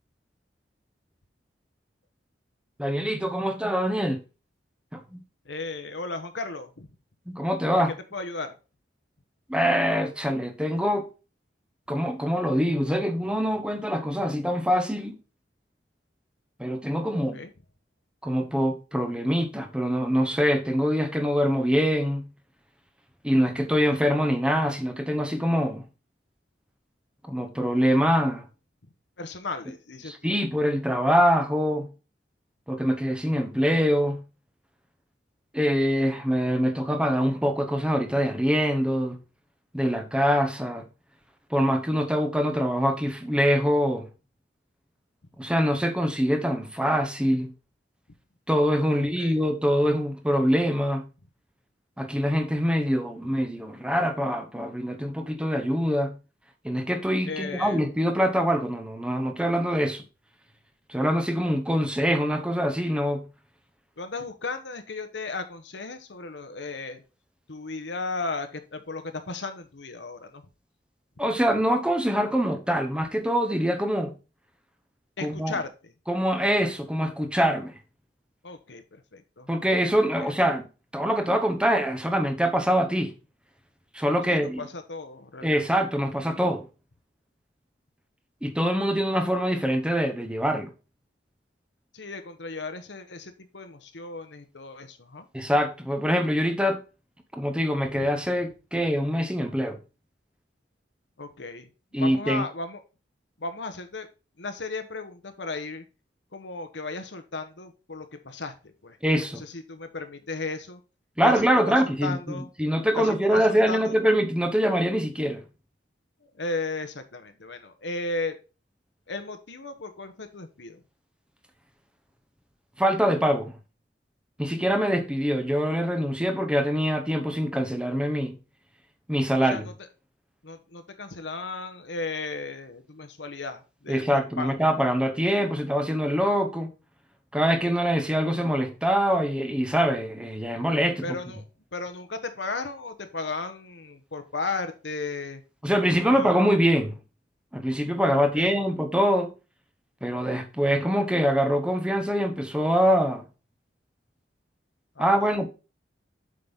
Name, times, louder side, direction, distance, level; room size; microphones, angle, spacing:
voice 1, 2.8-4.2 4.9-5.2 7.3-7.9 9.5-11.1 11.9-15.2 16.6-17.4 18.2-22.3 23.2-25.8 27.3-28.5 30.0-31.9 32.7-34.2 35.5-39.2 39.7-40.9 41.5-44.1 45.4-47.5 48.5-51.1 52.0-56.2 56.6-60.0 60.9-63.2 71.2-74.1 75.2-75.5 76.1-77.8 79.5-80.7 80.9-83.1 83.9-84.6 85.4-86.6 88.4-90.7 95.3-96.8 97.3-99.8 101.9-102.4 109.0-109.4 111.2-112.2 112.6-115.4 122.8-123.6 124.4-128.3 129.1-129.7 133.9-136.7 137.3-141.2 145.6-147.0 147.5-149.3 150.0-153.2 155.0-155.5, equal, 5° right, 0.9 m, -24 dB
voice 2, 5.4-6.9 8.1-8.6 17.3-17.5 29.2-30.3 48.9-49.4 57.3-57.8 64.0-67.0 67.5-70.4 75.2-75.9 78.4-79.5 80.2-80.3 84.2-85.5 91.9-95.3 97.9-98.1 101.2-101.7 102.0-102.8 103.4-104.1 104.4-105.8 106.3-109.0 109.4-110.8 111.2-112.5 112.9-113.9 116.3-118.4 119.1-120.8 129.4-129.7 130.4-134.6 141.0-141.4 141.7-145.4 146.0-146.4 148.1-148.6 155.0-155.1, left 3 dB, 80° left, 1.1 m, -35 dB
7.8 x 5.3 x 4.0 m
head